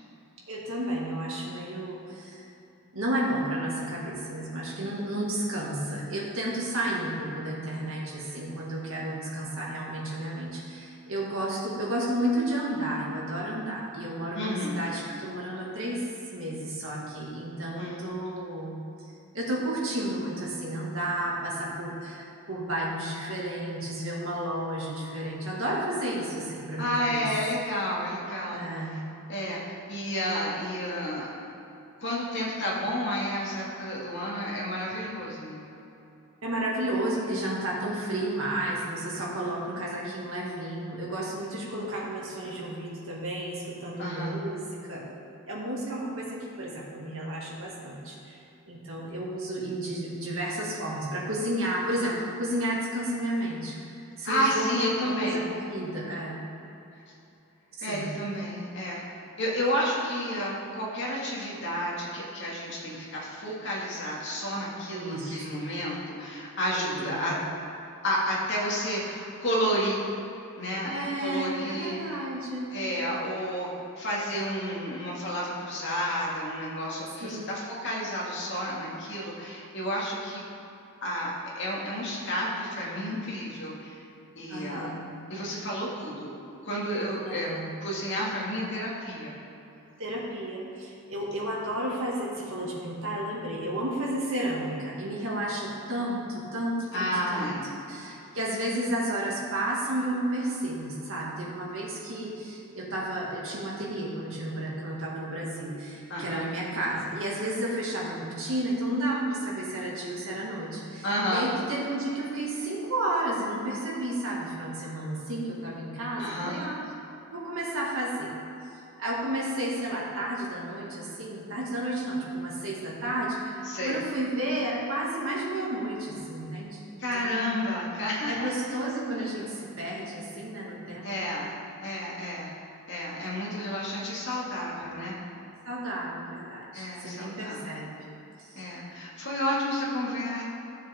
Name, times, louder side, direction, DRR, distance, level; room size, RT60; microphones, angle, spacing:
voice 1, 0.5-2.5 2.9-16.0 16.3-18.7 19.0-27.3 28.5-28.9 36.4-45.0 45.5-48.4 48.7-56.4 57.8-58.1 64.9-65.7 66.7-67.3 70.9-72.7 77.2-77.5 84.5-85.0 87.2-87.7 90.0-97.6 97.9-116.8 117.3-118.3 118.7-127.6 128.3-131.1 135.6-137.9 138.4-138.9, right 1 dB, 65° right, -4 dB, 2.2 m, -32 dB
voice 2, 14.3-14.8 17.8-18.0 26.8-28.6 29.3-31.3 32.0-35.6 44.0-44.3 54.2-55.4 57.8-67.4 68.0-70.0 70.6-72.1 72.7-73.7 74.0-80.4 81.0-84.0 84.4-84.9 85.3-86.3 86.6-87.5 87.8-89.3 96.9-97.7 106.1-106.5 111.0-111.5 116.2-116.6 123.6-124.0 127.0-128.5 131.0-132.5 132.9-135.2 136.7-137.6 138.6-140.4, equal, 55° left, -5 dB, 2.2 m, -31 dB
15.0 x 7.2 x 3.7 m, 2.9 s
head